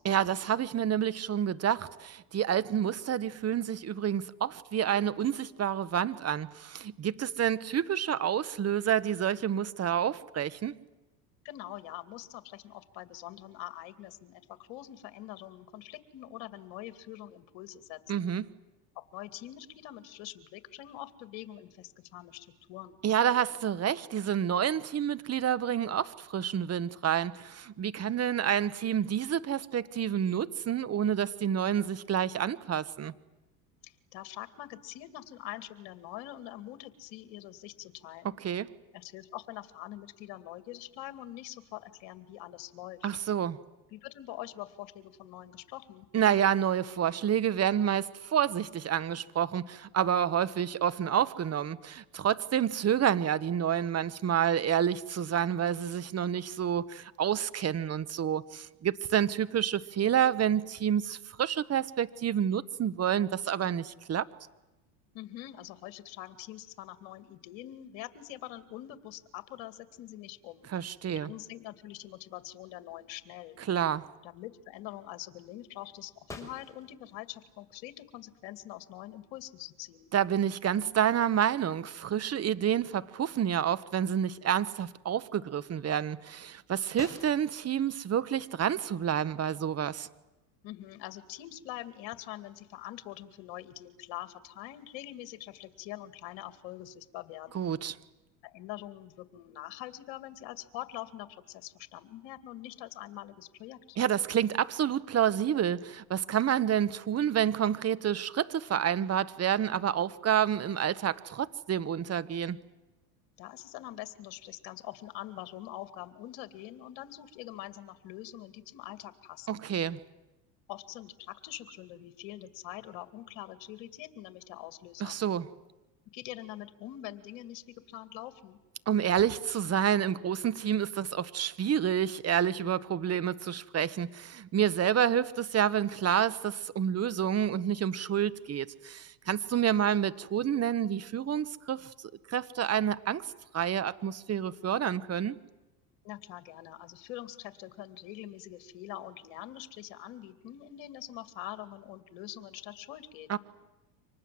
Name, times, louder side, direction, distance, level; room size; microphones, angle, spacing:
voice 1, 0.0-10.8 18.1-18.4 23.0-33.1 38.4-38.7 43.0-43.6 46.1-64.3 70.7-71.3 73.7-74.0 80.1-90.1 97.5-97.9 104.0-112.6 119.5-120.0 125.0-125.5 128.9-141.9 142.3-143.3 143.5-145.4 153.3-153.4, right 9 dB, 30° right, 1.3 m, -29 dB
voice 2, 11.4-18.0 18.9-23.0 33.8-38.3 38.9-43.1 43.9-46.1 65.1-70.7 71.2-73.6 74.2-80.1 90.6-97.6 98.4-104.0 113.4-119.6 120.7-125.1 126.1-128.6 146.0-153.3, left 14 dB, 60° left, 2.5 m, -44 dB
sound 1, 76.3-77.2 79.0-79.1 79.5-80.3 80.6-82.6 83.0-83.2 83.8-83.9 87.0-87.7, left 2 dB, 5° left, 5.6 m, -50 dB
29.0 x 25.5 x 7.7 m
hypercardioid pair, 95°, 50 cm